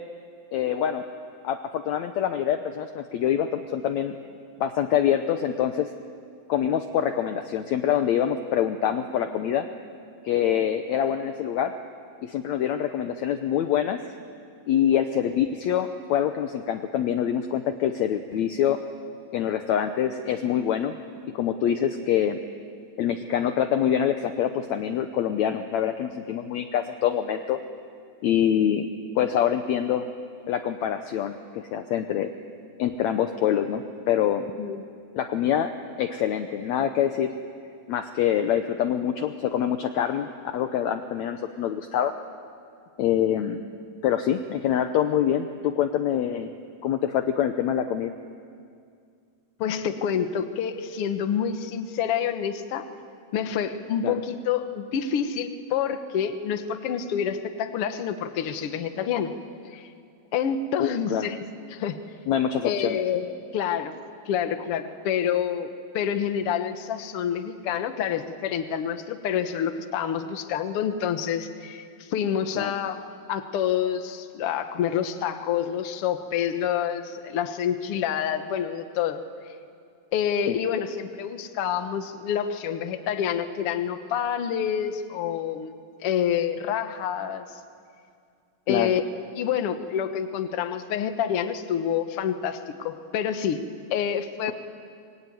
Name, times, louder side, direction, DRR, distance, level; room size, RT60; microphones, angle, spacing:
voice 1, 0.5-1.0 1.4-4.1 4.6-5.9 6.5-9.7 10.2-11.7 12.2-14.0 14.7-18.8 19.3-21.0 21.3-22.4 23.0-27.6 28.2-28.9 29.1-30.1 30.5-32.3 32.8-34.4 35.1-35.7 36.0-37.3 37.9-42.1 43.0-43.6 44.0-46.5 46.8-48.1 54.0-54.2 60.8-61.3 62.3-63.0 72.6-72.7 80.5-80.6 88.7-88.9, left 9 dB, 80° left, 7 dB, 1.6 m, -25 dB
voice 2, 49.6-52.9 53.3-59.3 59.7-59.9 60.3-61.4 61.7-62.0 62.6-63.9 64.2-73.0 73.3-79.5 80.1-87.4 88.7-89.0 89.4-93.6 93.9-94.5, left 8 dB, 60° left, 8 dB, 1.5 m, -28 dB
25.0 x 22.0 x 9.4 m, 2.3 s
omnidirectional pair, 4.3 m